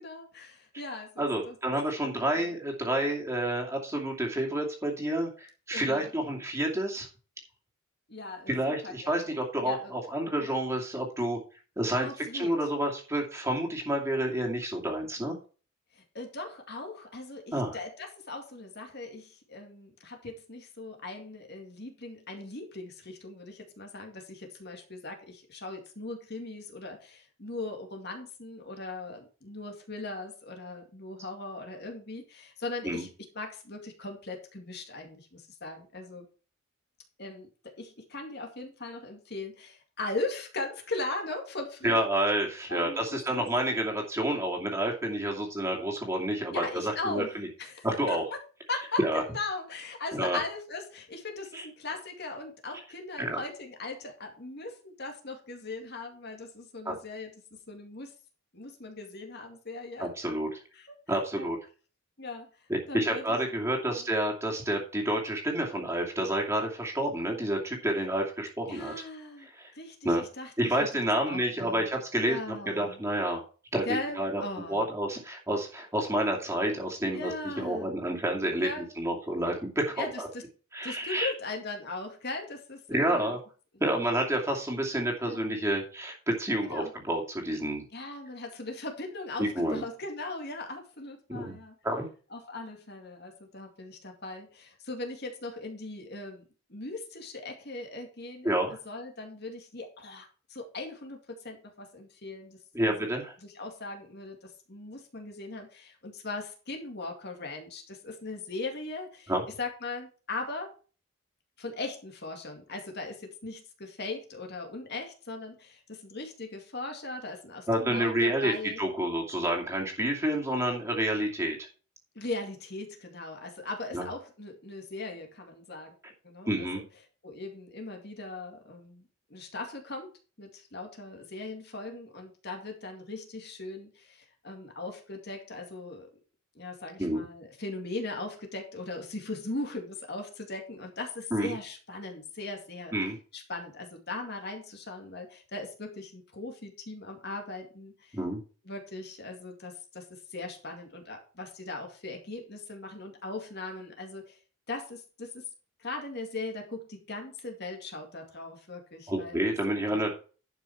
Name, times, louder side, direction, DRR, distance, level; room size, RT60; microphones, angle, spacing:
voice 1, 0.0-1.6 2.0-2.1 2.4-2.5 5.7-6.1 8.1-9.2 9.6-9.9 10.4-10.5 11.9-12.5 15.9-33.1 33.4-36.3 37.2-42.0 42.7-43.5 46.5-48.2 48.7-57.3 57.7-58.1 58.5-60.4 60.7-61.0 61.3-61.5 62.2-62.5 62.9-63.4 63.9-64.0 68.7-69.5 69.7-70.8 71.3-71.9 72.2-73.0 73.9-74.8 77.1-77.9 78.6-78.9 80.0-80.4 80.8-83.4 83.8-84.0 85.2-85.5 86.6-86.9 87.9-91.8 92.3-96.4 96.7-103.1 103.4-109.3 109.6-110.7 111.6-118.8 122.1-125.9 126.2-126.9 127.2-130.1 130.4-136.1 136.5-143.0 143.3-148.2 148.7-154.4 154.7-155.5 155.8-159.5 159.9-160.0, left 2 dB, 50° left, 3 dB, 2.2 m, -39 dB
voice 2, 1.2-7.1 8.5-11.4 11.8-12.1 12.3-15.4 17.5-17.8 32.8-33.0 41.8-47.5 47.8-48.2 49.0-49.2 50.1-50.4 51.5-51.7 53.2-53.4 56.8-56.9 60.0-60.6 61.1-61.6 62.7-68.9 69.5-69.7 70.0-70.2 70.6-72.4 72.7-73.4 73.7-73.9 74.2-74.4 74.7-80.3 80.7-81.3 82.9-83.4 83.8-87.8 89.4-89.8 91.3-91.6 91.8-92.1 98.4-98.8 102.7-103.3 109.3-109.4 117.7-121.7 123.9-124.1 126.5-126.8 137.0-137.2 141.3-141.5 142.9-143.2 148.1-148.4 159.1-160.1, right 1 dB, 15° right, 0 dB, 2.6 m, -29 dB
11.5 x 6.0 x 4.5 m, 0.36 s
head